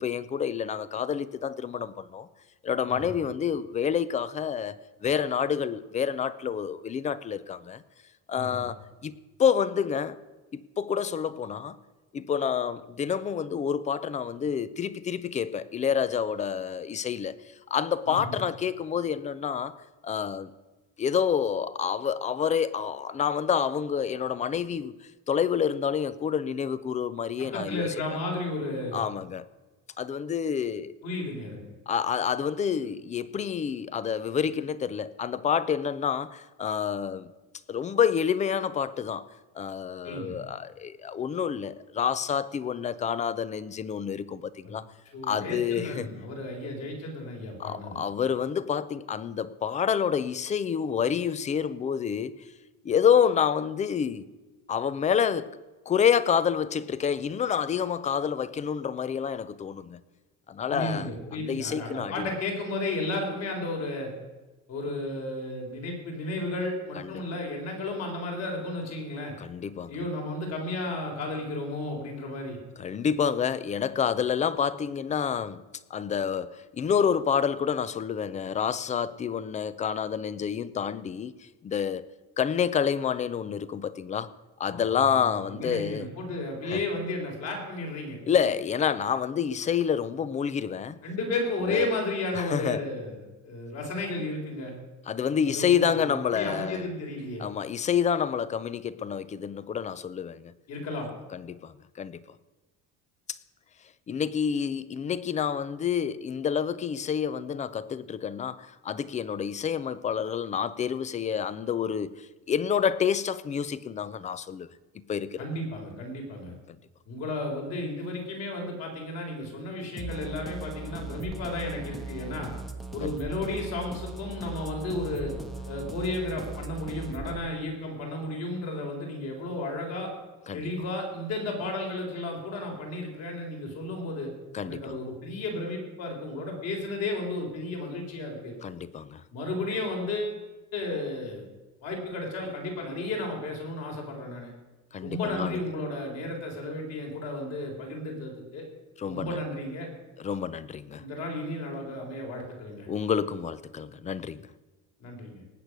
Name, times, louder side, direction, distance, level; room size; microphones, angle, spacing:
voice 1, 0.0-2.3 2.6-7.8 8.3-8.8 9.0-9.1 9.4-10.2 10.5-11.8 12.1-17.4 17.7-19.7 20.0-20.5 21.0-24.9 25.3-27.9 28.9-29.5 30.0-30.9 31.9-37.3 37.7-39.3 39.6-44.8 45.2-46.1 47.6-52.4 52.8-54.3 54.7-55.6 55.9-60.0 60.5-61.1 61.4-62.3 67.0-67.2 69.4-70.0 72.8-75.6 75.9-81.3 81.6-82.1 82.4-84.3 84.6-86.1 86.6-86.8 88.2-91.0 91.7-91.9 92.3-92.8 95.1-96.9 97.4-100.5 100.9-101.1 101.3-102.2 103.3-103.4 104.1-114.7 115.0-115.5 123.0-123.1 130.5-130.6 134.5-135.0 138.6-139.2 144.9-145.6 149.0-149.4 150.2-151.0 152.9-154.4, left 7 dB, 25° left, 0.5 m, -28 dB
voice 2, 27.4-29.0 31.0-31.6 40.0-40.4 44.6-44.7 45.1-48.0 60.7-64.1 64.7-69.3 69.9-72.6 84.7-88.2 91.0-94.8 95.5-97.4 100.7-101.1 115.4-116.5 117.1-122.5 122.9-125.3 125.7-130.1 130.5-134.3 134.6-138.5 139.3-140.4 140.7-141.4 141.8-144.5 145.0-148.6 149.1-149.9 151.0-152.9 155.0-155.4, left 2 dB, 55° left, 4.3 m, -33 dB
sound 1, 120.0-127.4, right 3 dB, ahead, 1.0 m, -39 dB
19.0 x 8.2 x 6.2 m
cardioid pair, 170°, 30 cm